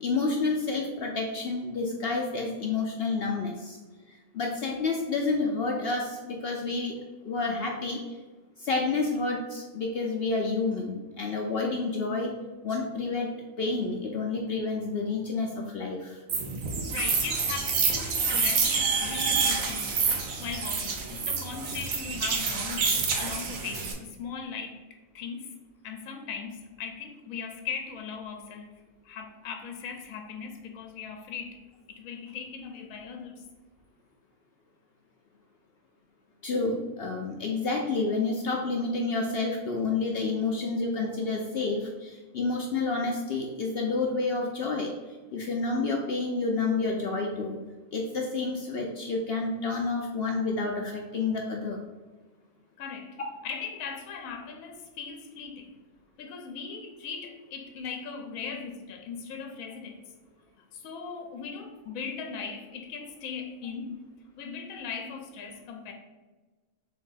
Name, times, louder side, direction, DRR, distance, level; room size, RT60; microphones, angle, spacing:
voice 1, 0.0-3.8 4.1-6.9 7.2-8.2 8.6-12.3 12.6-13.3 13.6-16.2 36.4-44.9 45.3-47.6 47.9-51.8, left 3 dB, 65° left, 1 dB, 0.6 m, -29 dB
sound 1, 16.3-23.9, right 5 dB, 75° right, 1.2 m, -28 dB
voice 2, 16.9-22.9 23.2-24.8 25.1-25.5 25.8-28.7 29.1-31.6 31.9-33.4 52.8-53.2 53.4-55.7 56.2-60.0 60.7-64.0 64.4-65.9, left 6 dB, 80° left, 4 dB, 1.0 m, -39 dB
3.6 x 3.4 x 3.8 m, 1.3 s
omnidirectional pair, 1.4 m